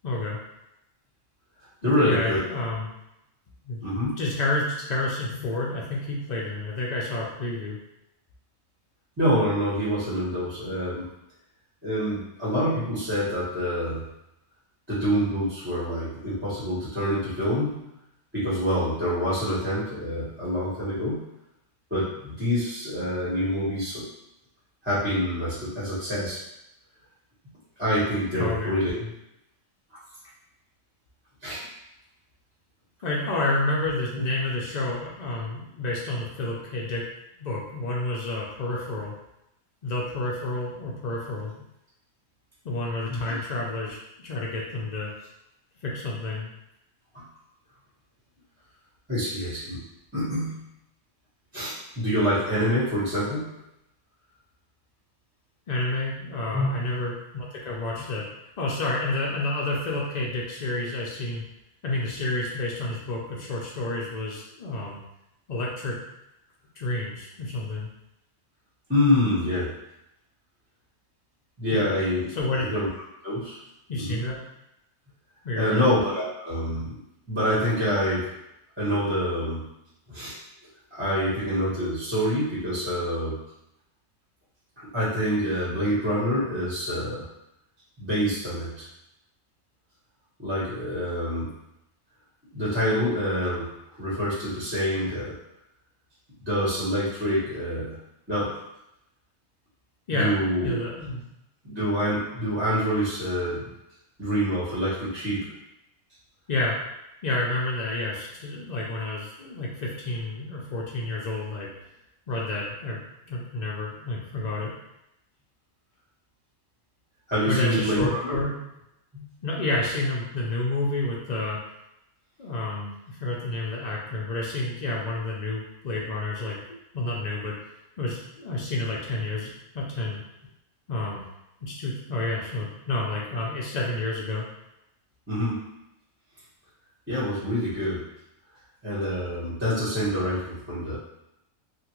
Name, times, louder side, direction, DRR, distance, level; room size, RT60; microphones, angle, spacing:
voice 1, 0.0-0.4 1.8-2.9 3.6-7.8 28.3-28.7 29.0-29.1 33.0-37.0 37.4-39.1 39.8-41.5 42.6-45.1 45.8-46.5 55.7-58.2 58.6-61.4 61.8-65.0 65.5-66.0 66.8-67.9 71.7-71.9 72.3-72.8 73.9-74.4 75.4-75.9 100.1-100.3 100.6-101.2 106.5-106.8 107.2-111.7 112.3-114.7 117.5-118.5 119.4-121.6 122.4-126.6 126.9-127.5 128.0-130.2 130.9-131.2 131.6-134.5, left 2 dB, 85° left, -3 dB, 0.3 m, -29 dB
voice 2, 1.8-2.4 3.8-4.2 9.2-11.0 11.8-14.0 14.9-17.8 18.3-21.3 21.9-24.1 24.8-26.4 27.8-28.9 31.4-31.6 34.1-34.2 43.1-43.3 47.1-47.2 49.1-49.8 50.1-50.6 51.5-53.5 56.5-57.0 68.9-69.7 71.6-72.3 72.7-72.9 73.2-73.6 74.0-74.2 75.5-77.0 77.3-78.3 78.8-79.7 80.1-80.4 80.9-83.4 84.8-87.3 88.0-88.7 90.4-91.5 92.5-93.7 94.0-95.4 96.4-98.0 98.3-98.5 100.2-100.7 101.6-103.7 104.2-105.5 117.3-118.4 119.1-119.3 135.3-135.6 137.1-138.0 138.8-141.0, equal, 10° right, -10 dB, 0.9 m, -26 dB
3.2 x 2.2 x 3.0 m, 0.85 s
omnidirectional pair, 1.4 m